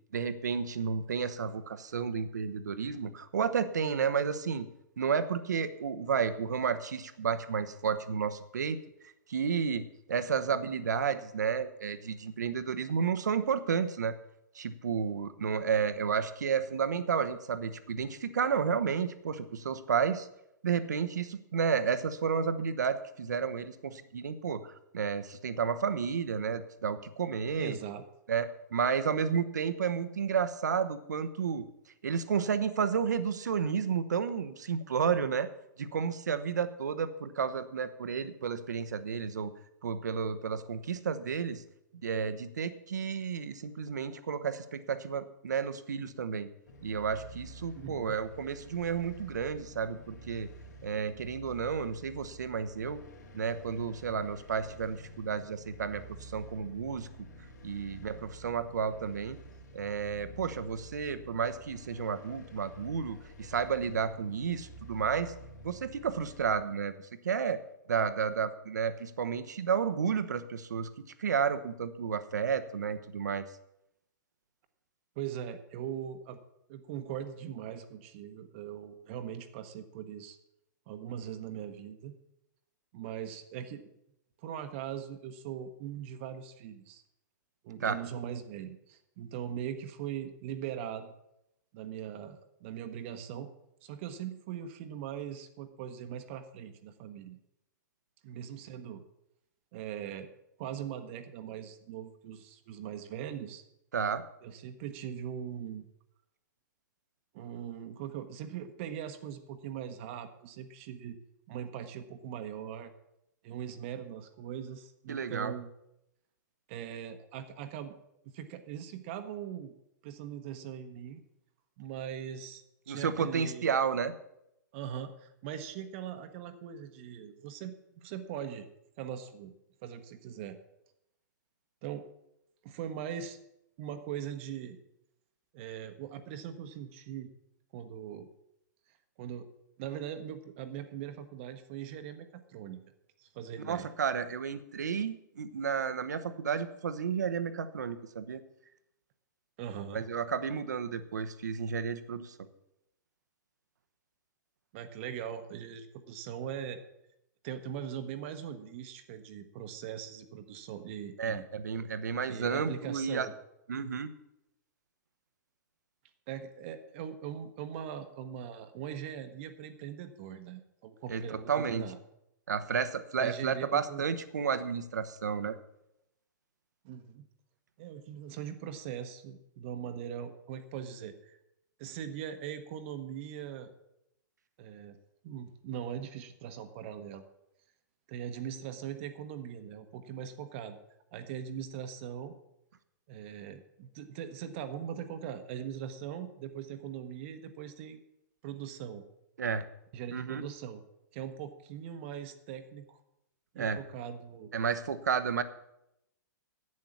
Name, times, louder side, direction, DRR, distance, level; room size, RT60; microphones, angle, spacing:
voice 1, 0.1-4.7 5.0-8.8 9.0-14.2 14.5-20.3 20.6-24.7 24.9-27.8 28.3-31.6 32.0-35.5 35.8-39.5 39.8-41.6 42.0-46.5 46.8-50.5 50.8-53.0 53.3-57.1 57.6-59.4 59.7-65.3 65.6-66.9 67.2-67.6 67.9-70.9 71.2-73.4 87.8-88.0 103.9-104.2 115.1-115.5 122.9-124.1 143.6-148.4 149.9-152.5 161.2-163.3 163.7-164.1 171.1-171.8 172.5-175.6 199.4-199.6 200.1-200.4 203.6-203.8 204.5-205.4, right 6 dB, 65° right, 12 dB, 1.0 m, -31 dB
voice 2, 27.6-28.0 47.7-48.2 75.2-76.4 76.7-80.4 80.9-82.2 82.9-83.8 84.4-87.0 87.6-91.2 91.7-93.5 93.8-97.4 98.2-99.0 99.7-100.3 100.6-103.6 104.4-105.9 107.3-111.2 111.5-112.9 113.4-115.7 116.7-117.9 118.2-119.7 120.0-121.2 121.8-123.7 124.7-128.7 129.0-129.5 129.8-130.6 131.8-132.1 132.6-133.4 133.8-134.8 135.5-137.3 137.7-138.3 139.2-139.5 139.8-142.8 143.2-143.9 149.6-150.0 154.7-156.8 157.4-161.5 162.3-163.3 166.3-172.0 173.2-174.1 176.8-177.3 177.8-181.4 181.8-183.8 184.6-185.0 185.2-187.2 188.1-190.8 191.1-192.3 193.1-198.0 198.4-199.0 199.9-200.8 201.1-203.0 203.5-204.5, right 9 dB, 40° right, 8 dB, 1.1 m, -40 dB
sound 1, 46.7-66.6, right 1 dB, 65° left, 2.5 m, -50 dB
11.0 x 8.8 x 7.2 m, 0.83 s
figure-of-eight pair, 110°, 10 cm